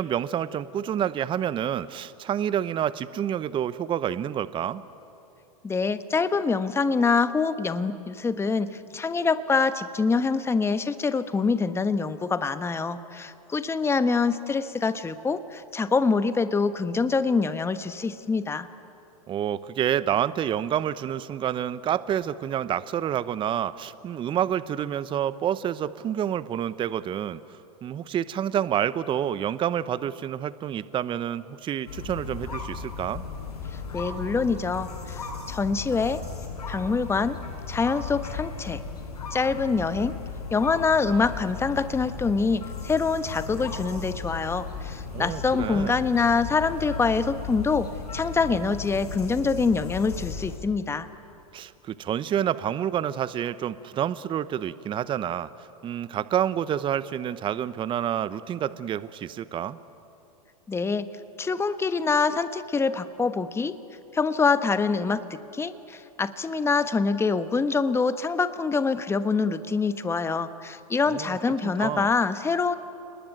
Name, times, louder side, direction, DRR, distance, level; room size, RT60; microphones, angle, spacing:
voice 1, 0.0-4.8 19.3-27.4 27.8-33.3 45.1-46.0 51.5-55.5 55.8-59.8 71.1-71.4 71.6-72.1, right 10 dB, 25° right, 16 dB, 0.8 m, -28 dB
voice 2, 5.6-18.7 33.9-36.2 36.7-37.4 37.7-38.8 39.3-40.2 40.5-51.1 60.7-61.1 61.4-63.8 64.1-72.8, left 4 dB, 15° left, 11 dB, 1.2 m, -25 dB
Alcatraz Soundscape, 31.9-50.6, left 5 dB, 85° left, 7.3 m, -36 dB
30.0 x 20.0 x 9.3 m, 2.9 s
hypercardioid pair, 105°, 19 cm